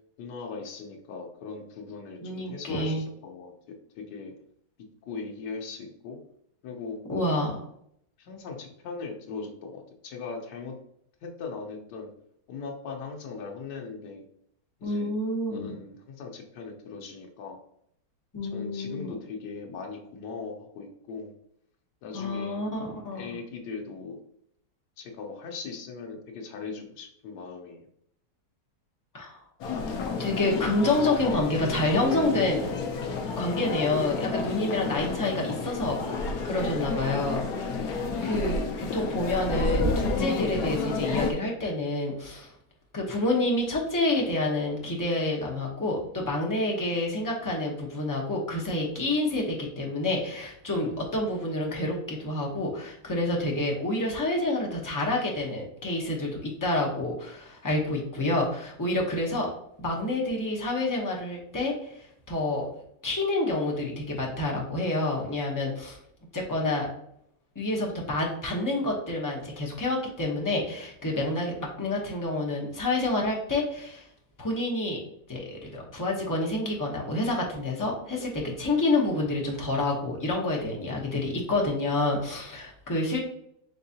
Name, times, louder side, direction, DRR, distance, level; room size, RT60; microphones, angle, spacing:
voice 1, 0.2-4.3 5.1-6.2 6.6-7.0 8.2-10.8 11.2-12.1 12.5-14.3 14.8-15.1 15.5-17.6 18.5-21.3 22.0-22.6 23.1-24.2 25.0-27.9, left 4 dB, 85° left, 1 dB, 1.3 m, -39 dB
voice 2, 2.2-3.0 7.1-7.6 14.8-15.8 18.3-19.1 22.1-23.4 29.1-29.4 30.2-32.8 33.4-42.5 42.9-59.5 59.8-62.7 63.0-66.0 66.3-66.9 67.5-74.1 74.4-75.0 75.3-83.2, left 2 dB, 25° left, -2 dB, 0.4 m, -28 dB
sound 1, 29.6-41.3, left 3 dB, 70° left, 1.1 m, -30 dB
4.6 x 3.6 x 2.7 m, 0.71 s
omnidirectional pair, 1.8 m